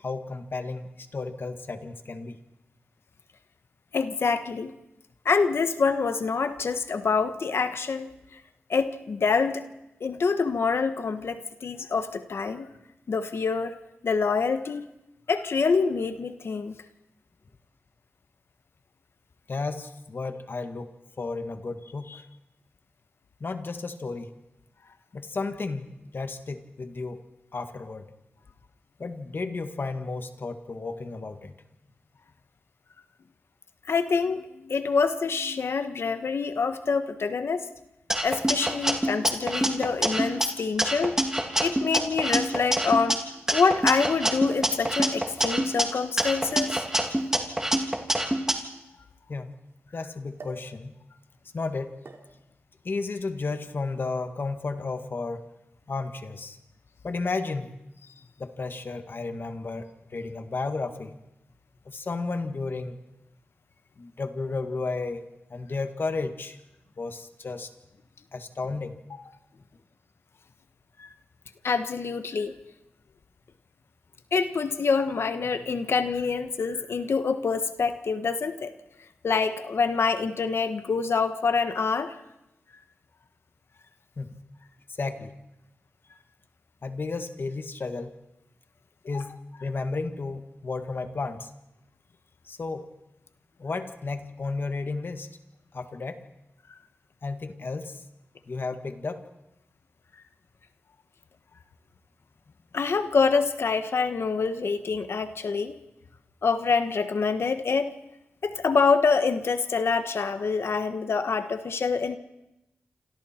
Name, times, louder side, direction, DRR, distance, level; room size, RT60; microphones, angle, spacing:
voice 1, 0.0-2.4 19.5-22.2 23.4-24.3 25.1-27.2 27.5-28.1 29.0-31.5 49.3-49.6 49.9-50.9 51.5-52.0 52.9-55.5 55.9-56.6 57.0-57.7 58.4-61.2 61.9-63.0 64.0-65.2 65.5-66.6 67.0-67.7 68.3-69.0 84.2-84.3 85.0-85.3 86.8-88.1 89.1-91.5 92.5-92.9 93.6-95.3 95.7-96.2 97.2-98.0 98.5-99.2, left 3 dB, 60° left, 8 dB, 1.8 m, -33 dB
voice 2, 3.9-4.7 5.2-8.1 8.7-9.6 10.0-12.7 13.1-13.7 14.0-14.8 15.3-16.8 33.9-37.7 38.2-41.2 41.6-43.2 43.5-46.8 71.0-71.1 71.6-72.5 74.3-78.7 79.2-82.2 89.1-89.2 102.7-105.8 106.4-107.9 108.4-112.2, left 5 dB, 75° left, 9 dB, 1.3 m, -26 dB
sound 1, 38.1-40.4 40.8-43.1 43.5-45.8 46.2-48.5, right 1 dB, 10° right, 2.8 m, -26 dB
sound 2, 38.8-38.9 40.0-40.1 40.3-40.4 42.5-42.9 43.7-43.9 44.5-45.2 46.7-47.0 48.1-49.8 50.4-50.7 51.0-51.3 52.0-52.4 53.4-53.6, right 3 dB, 75° right, 3.1 m, -45 dB
27.5 x 27.0 x 4.5 m, 0.91 s
cardioid pair, 65°, 4 cm